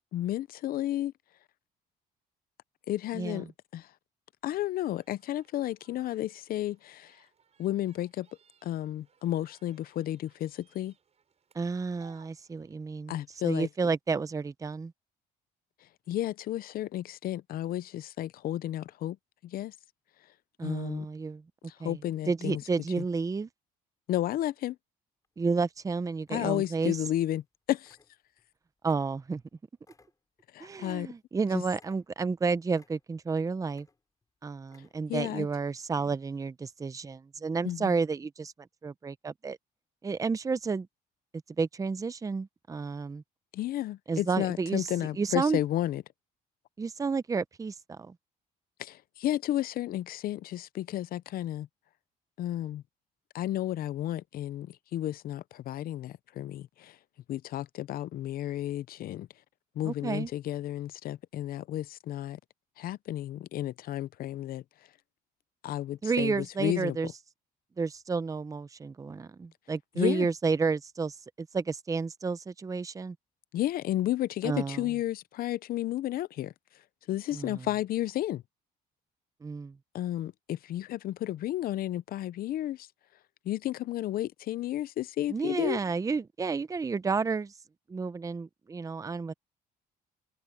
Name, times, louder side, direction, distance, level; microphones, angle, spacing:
voice 1, 0.1-1.1 2.9-3.5 3.7-3.9 4.4-7.2 7.6-8.3 8.6-10.9 13.1-13.7 16.1-19.2 19.4-19.7 20.6-21.1 21.7-22.6 24.1-24.8 26.3-28.0 30.5-31.1 31.5-31.6 35.1-35.5 37.6-37.9 43.5-46.0 48.8-51.7 52.4-52.8 53.3-57.0 57.3-59.3 59.8-62.4 62.8-64.6 65.6-67.1 70.0-70.3 73.5-76.5 77.1-78.4 79.9-82.9 83.4-85.8, left 13 dB, 60° left, 0.6 m, -32 dB
voice 2, 3.1-3.5 11.5-13.2 13.4-14.9 20.6-21.4 21.8-22.0 22.3-23.5 25.4-27.0 28.8-29.4 30.6-33.9 34.4-38.5 38.8-39.6 40.0-40.9 41.6-43.2 44.1-45.6 46.8-48.1 59.8-60.3 66.0-67.1 67.8-73.2 74.4-74.9 77.3-77.7 79.4-79.8 85.3-87.5 87.9-89.3, right 4 dB, 20° right, 0.7 m, -31 dB
sound 1, 4.8-12.7, right 7 dB, 40° right, 8.0 m, -64 dB
sound 2, 25.2-25.9 26.3-26.4 26.7-27.5 27.8-28.5 28.8-31.4 31.7-32.4 32.7-33.3 33.7-34.3 34.6-35.2 35.6-35.7, left 3 dB, 20° left, 5.6 m, -64 dB
cardioid pair, 110°, 17 cm